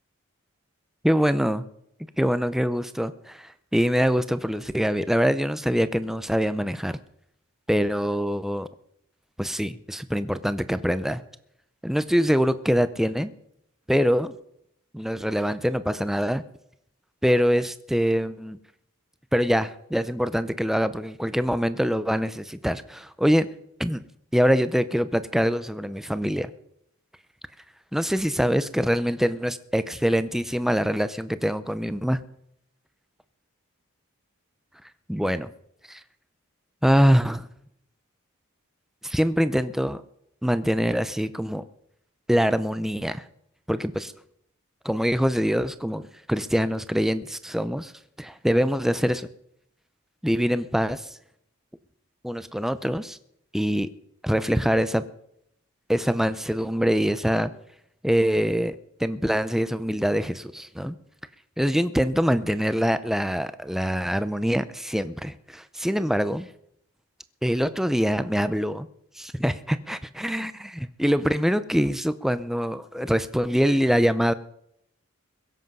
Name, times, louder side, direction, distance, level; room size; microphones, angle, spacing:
voice 1, 1.0-1.6 2.2-7.0 7.7-8.7 9.4-11.2 11.8-13.3 13.9-14.3 14.9-16.4 17.2-18.6 19.3-23.5 23.8-24.0 24.3-26.5 27.9-32.2 35.1-35.5 35.9-36.0 36.8-37.5 39.0-40.0 40.4-41.6 42.3-43.2 43.7-44.1 44.8-46.0 46.3-47.9 48.2-49.3 50.2-51.1 52.2-53.2 53.5-53.9 54.2-55.0 55.9-57.5 58.0-61.0 61.6-66.5 67.4-68.9 69.2-74.3, equal, ahead, 0.5 m, -24 dB
22.0 x 7.8 x 5.4 m
head